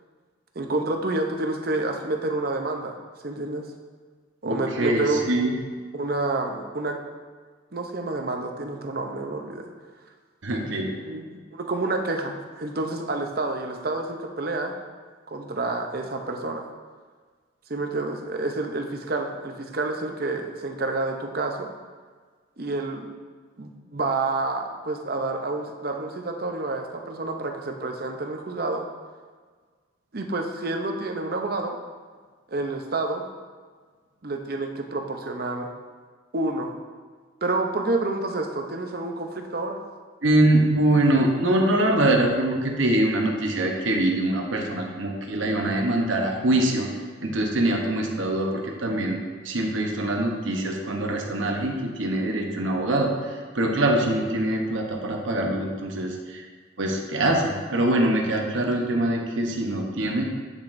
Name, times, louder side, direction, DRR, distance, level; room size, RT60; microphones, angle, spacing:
voice 1, 0.6-3.0 3.2-3.6 4.4-5.4 5.9-7.0 7.7-9.7 11.1-11.2 11.5-14.7 15.3-16.6 17.7-21.7 22.6-23.1 23.6-28.8 30.1-31.8 32.5-33.3 34.2-35.7 36.3-36.7 37.4-39.8, right 2 dB, 50° right, 3 dB, 0.7 m, -28 dB
voice 2, 4.4-5.6 10.4-10.9 40.2-46.9 47.2-56.4 56.8-60.3, right 1 dB, 80° right, 1 dB, 0.9 m, -24 dB
8.0 x 7.2 x 2.6 m, 1.5 s
head